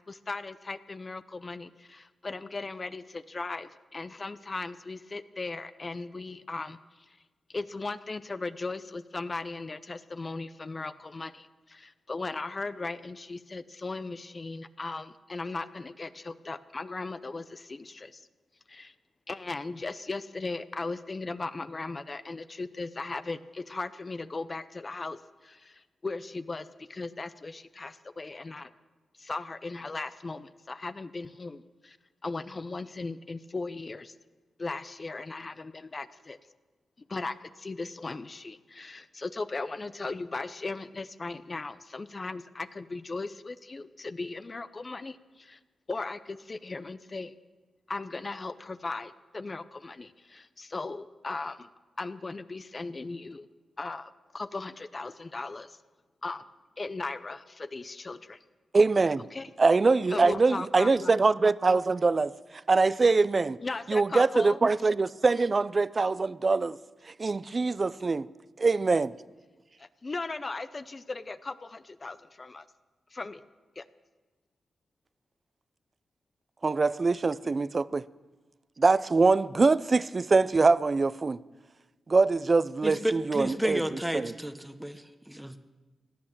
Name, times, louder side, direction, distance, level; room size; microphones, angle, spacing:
voice 1, 0.1-7.2 7.5-18.2 18.7-18.9 19.3-28.7 29.2-32.0 32.2-34.1 34.6-36.4 37.1-45.6 45.9-47.3 47.9-51.7 52.0-53.5 53.8-55.8 56.2-56.4 56.8-58.4 59.3-59.5 60.1-61.2 63.6-64.6 69.8-72.7 73.1-73.4 73.8-73.9, left 3 dB, 35° left, 0.6 m, -37 dB
voice 2, 58.7-59.3 59.6-62.3 62.7-63.6 63.9-66.8 67.1-68.3 68.6-69.1 76.6-78.0 78.8-81.4 82.1-83.8 84.1-84.3, right 3 dB, 40° right, 0.5 m, -23 dB
voice 3, 82.8-85.6, right 1 dB, 5° right, 1.0 m, -32 dB
17.0 x 11.0 x 7.3 m
cardioid pair, 75°, 0 cm